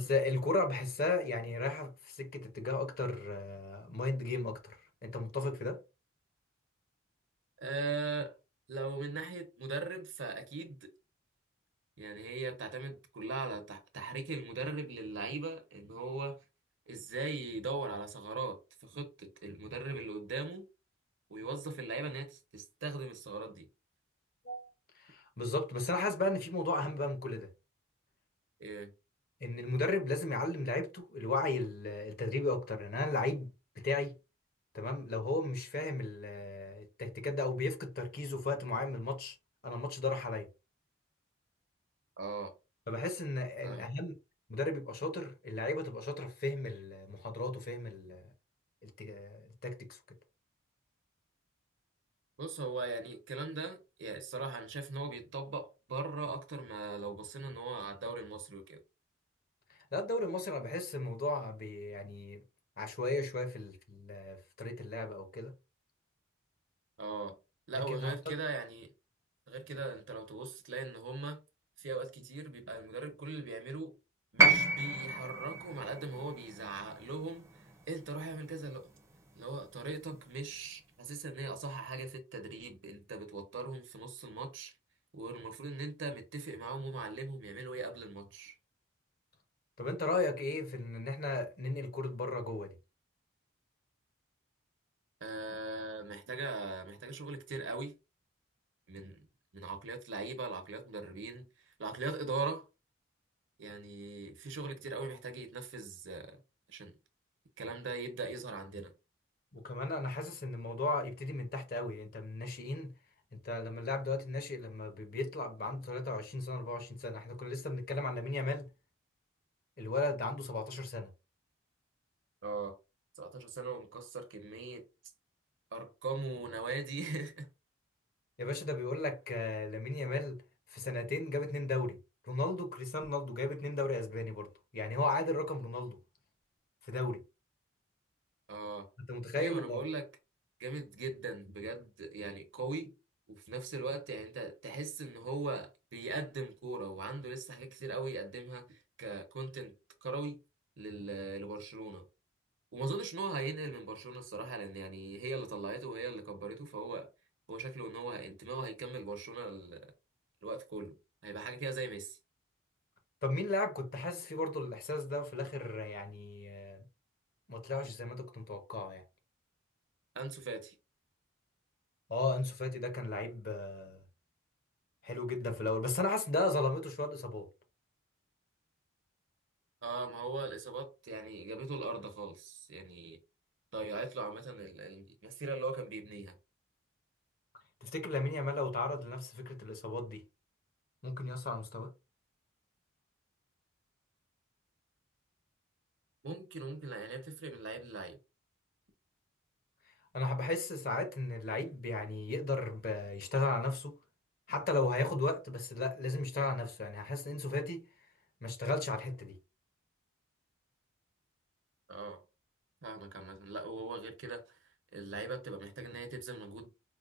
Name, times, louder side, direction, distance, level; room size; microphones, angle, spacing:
voice 1, 0.0-4.8 5.0-5.8 24.4-24.7 25.0-27.5 29.4-33.5 33.8-34.1 34.7-39.4 39.6-40.5 42.9-44.1 44.5-48.2 48.8-50.0 59.9-62.4 62.8-65.5 67.9-68.1 89.8-92.7 109.5-112.9 113.3-118.7 119.8-121.1 128.4-130.4 130.7-132.0 132.3-136.0 136.9-137.2 139.1-139.8 163.2-166.9 167.5-169.0 172.1-174.0 175.0-177.5 187.8-190.2 191.0-191.9 200.1-203.9 204.5-207.8 208.4-209.3, left 2 dB, 45° left, 0.7 m, -35 dB
voice 2, 7.6-8.3 8.7-10.9 12.0-16.4 16.9-20.6 21.3-23.7 28.6-28.9 42.2-42.5 43.6-43.9 52.4-58.8 67.0-67.3 67.7-68.9 69.5-71.4 71.8-73.9 74.3-78.9 79.4-84.7 85.1-88.5 95.2-97.9 98.9-99.3 99.5-101.5 101.8-102.6 103.6-106.4 106.7-106.9 107.6-108.9 122.4-122.8 123.2-124.8 125.7-127.5 138.5-138.9 139.3-140.1 140.6-142.9 143.3-149.7 150.0-150.4 150.8-152.0 152.7-157.1 157.5-159.9 160.4-160.9 161.2-162.2 170.1-170.7 179.8-183.2 183.7-186.3 196.2-198.2 211.9-212.2 212.8-214.4 214.9-216.7, right 3 dB, 75° right, 0.7 m, -40 dB
sound 1, 74.4-78.6 79.8-79.9, right 3 dB, 15° right, 0.4 m, -30 dB
4.7 x 2.1 x 2.5 m
head